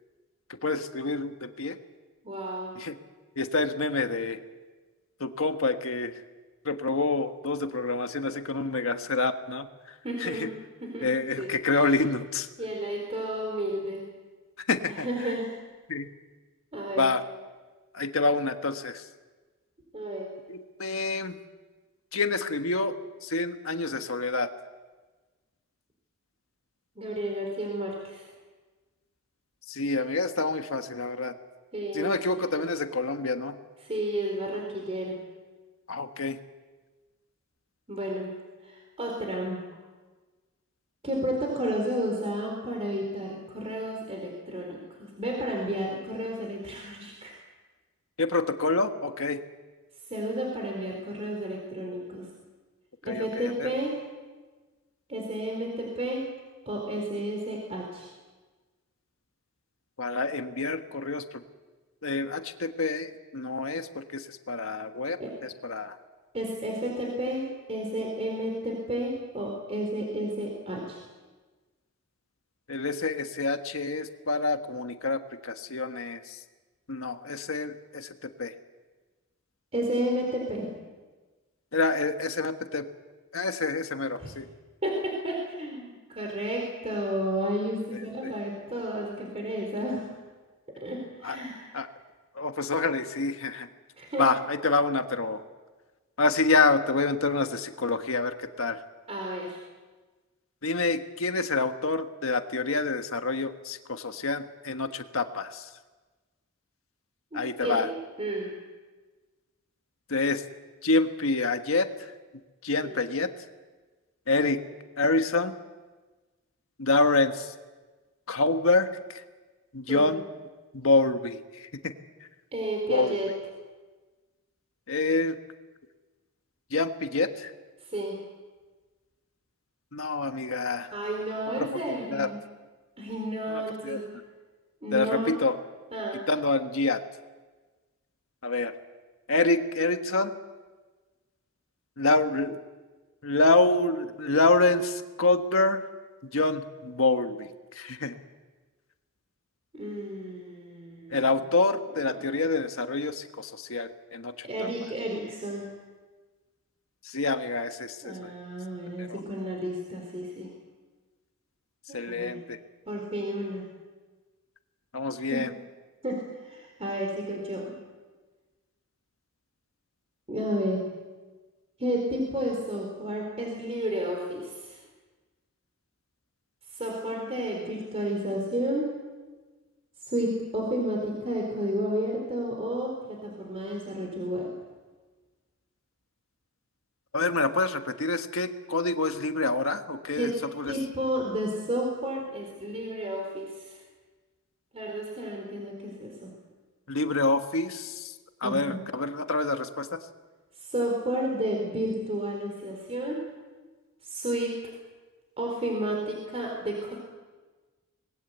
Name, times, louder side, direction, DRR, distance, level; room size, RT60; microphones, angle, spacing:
voice 1, 0.6-1.8 2.7-3.0 3.3-4.4 5.2-6.2 6.6-9.7 10.2-10.5 11.0-12.5 14.7-15.1 15.9-16.1 17.0-17.2 17.9-19.1 20.5-21.4 22.1-24.5 29.7-31.3 31.9-33.5 35.9-36.4 48.2-49.4 53.0-53.7 60.0-61.4 62.0-66.0 72.7-76.4 76.9-78.5 81.7-82.9 83.3-84.5 87.9-88.3 91.2-91.4 91.7-91.9 92.3-93.7 94.2-95.4 96.2-98.8 100.6-105.7 107.3-107.9 110.1-110.4 110.8-111.9 112.6-113.3 114.3-114.6 115.0-115.5 116.8-117.5 118.3-119.2 119.7-120.2 120.7-121.9 122.9-123.2 124.9-125.4 126.7-127.5 129.9-130.9 131.6-131.8 132.1-132.3 133.5-134.0 134.9-135.6 136.3-137.0 138.4-138.7 139.3-140.3 142.0-142.6 143.2-145.8 146.3-148.2 151.1-154.7 157.0-158.3 159.0-159.2 161.9-162.6 164.9-165.5 187.1-190.7 196.9-198.1 198.4-200.0, left 3 dB, 90° left, 7 dB, 1.4 m, -27 dB
voice 2, 2.2-2.8 10.0-10.5 10.8-11.9 12.6-14.0 14.8-15.5 16.7-17.1 19.9-20.3 27.0-28.2 31.7-32.4 33.8-35.2 37.9-38.3 38.6-39.6 41.0-47.3 50.1-52.3 53.0-54.0 55.1-56.2 56.7-58.1 65.2-65.3 66.3-71.0 79.7-80.7 84.2-84.3 84.8-90.1 90.8-91.8 94.0-94.3 99.1-99.6 107.3-108.6 112.8-113.0 119.9-120.2 122.5-123.3 127.8-128.2 130.9-132.4 133.0-134.1 134.8-135.3 135.9-136.3 149.7-151.2 152.1-152.2 154.4-155.7 158.0-160.5 161.9-162.4 162.9-163.7 165.3-165.4 166.0-167.7 170.3-170.8 171.8-174.8 176.7-178.9 180.0-184.5 190.2-190.4 190.6-193.8 194.7-196.3 198.4-198.8 200.6-203.2 204.0-204.7 205.4-206.9, equal, 30° right, 0 dB, 4.3 m, -32 dB
26.0 x 20.5 x 8.2 m, 1.3 s
head